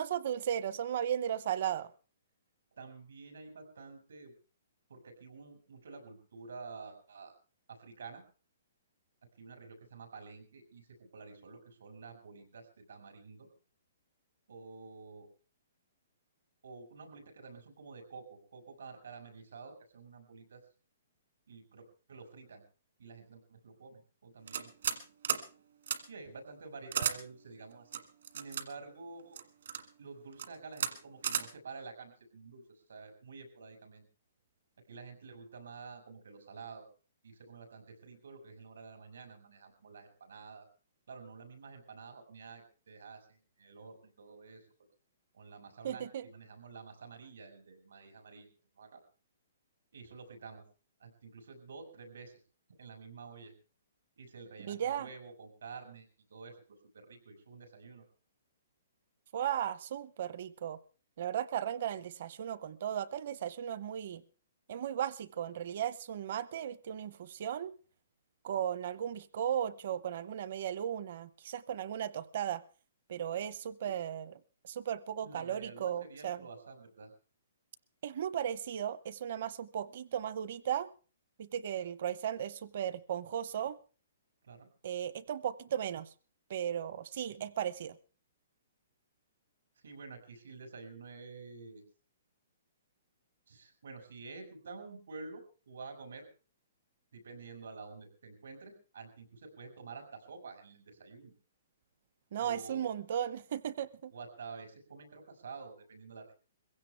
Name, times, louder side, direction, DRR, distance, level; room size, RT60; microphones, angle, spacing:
voice 1, 0.0-1.9 45.8-46.3 54.7-55.1 59.3-60.8 61.2-64.2 64.7-67.7 68.4-72.6 73.1-74.3 74.6-76.4 78.0-80.9 81.4-83.8 84.8-86.1 86.5-88.0 102.3-104.1, right 9 dB, 40° right, 18 dB, 0.8 m, -36 dB
voice 2, 2.8-4.3 4.9-7.3 7.7-8.2 9.4-10.9 11.1-13.5 14.5-15.3 16.6-20.6 21.5-22.6 23.0-24.7 26.0-27.9 28.3-29.4 30.0-34.0 34.9-36.9 37.2-40.7 41.1-44.7 45.3-48.5 48.8-49.0 49.9-50.6 51.0-52.3 52.8-53.5 54.2-56.6 56.9-58.0 75.2-77.1 84.4-84.7 89.8-91.8 93.5-96.2 97.1-101.3 102.4-102.8 104.1-106.3, right 4 dB, 80° right, 5 dB, 5.9 m, -49 dB
sound 1, 24.5-25.0 25.2-25.4 25.9-26.0 26.9-27.2 27.9-28.6 29.4-29.8 30.3-30.5 30.8-30.9 31.2-31.5, right 8 dB, 55° right, 1.6 m, -33 dB
22.0 x 16.0 x 3.4 m, 0.37 s
hypercardioid pair, 180°, 0 cm